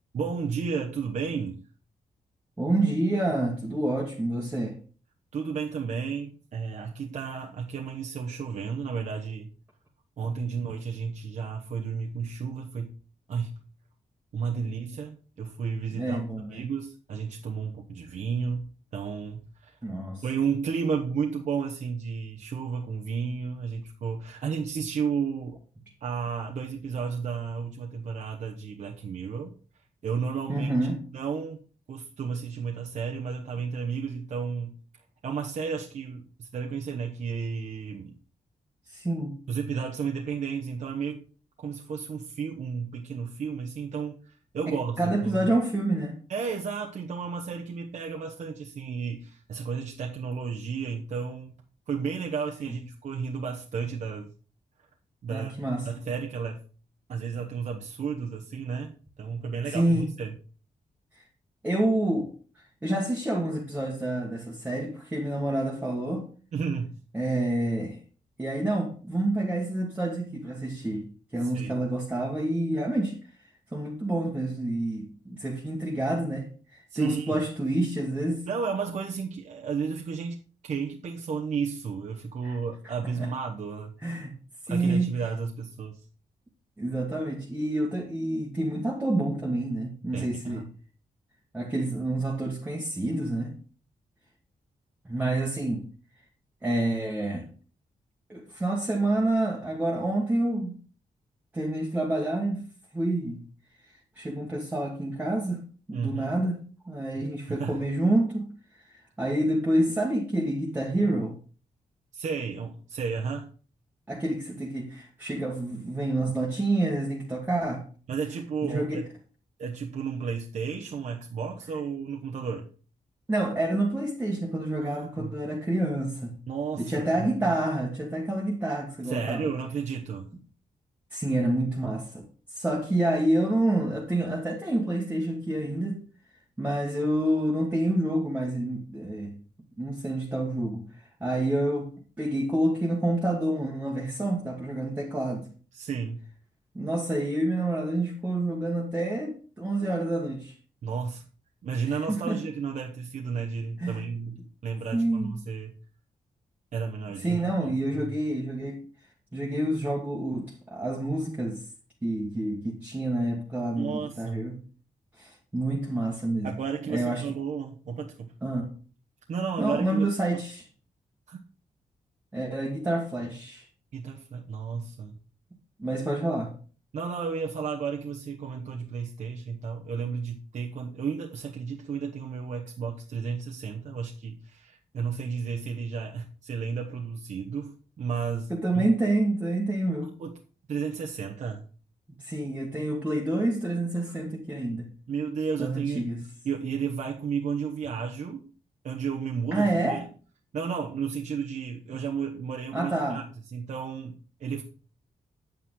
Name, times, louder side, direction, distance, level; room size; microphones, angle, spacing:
voice 1, 0.1-1.6 5.3-9.5 10.2-13.0 13.3-13.6 14.3-16.2 16.5-19.8 20.2-25.6 26.0-29.5 30.0-30.7 31.1-31.6 31.9-34.8 35.2-38.2 39.5-41.2 41.6-45.5 46.3-51.5 51.9-54.3 55.2-55.5 55.8-56.6 57.1-58.9 59.2-60.3 66.5-67.0 71.4-71.8 76.9-77.4 78.5-80.4 80.6-83.9 84.7-86.0 90.1-90.6 105.9-106.3 107.2-107.8 112.1-113.5 118.1-119.1 119.6-122.7 124.8-125.4 126.5-127.5 129.0-130.3 145.7-146.3 150.8-151.2 151.6-155.7 156.7-158.1 163.8-164.4 166.4-168.3 169.3-170.1 171.3-171.4 173.9-175.2 176.9-188.9 190.2-190.4 190.7-191.6 195.1-196.1 196.4-198.5 198.8-200.1 200.5-203.2 203.5-204.6, right 6 dB, 55° right, 1.0 m, -33 dB
voice 2, 2.6-4.8 15.9-16.6 19.8-20.2 30.5-31.0 38.9-39.3 44.7-46.2 55.3-55.9 59.7-60.1 61.1-61.2 61.6-62.3 62.8-66.3 67.1-68.0 68.4-71.0 71.3-73.2 73.7-78.4 82.4-82.6 83.2-83.3 84.0-84.3 84.7-85.1 86.8-90.6 91.5-93.6 95.0-95.9 96.6-97.5 98.3-100.8 101.5-102.6 102.9-103.4 104.1-105.6 105.9-106.6 106.8-108.5 108.9-111.4 114.1-117.8 118.6-119.0 123.3-126.4 126.8-129.4 131.1-132.2 132.5-136.0 136.6-139.3 139.8-140.8 141.2-141.9 142.2-145.5 146.7-150.5 152.1-152.4 153.8-154.0 154.9-155.3 157.2-158.8 159.3-161.6 162.0-164.6 165.2-166.5 166.9-167.2 168.4-168.7 169.6-170.7 172.3-173.7 175.8-176.5 188.5-190.1 192.2-194.9 195.6-196.2 199.5-200.0 202.7-203.2, right 1 dB, 10° right, 1.4 m, -28 dB
9.3 x 8.6 x 3.7 m
wide cardioid pair, 180°, 14 cm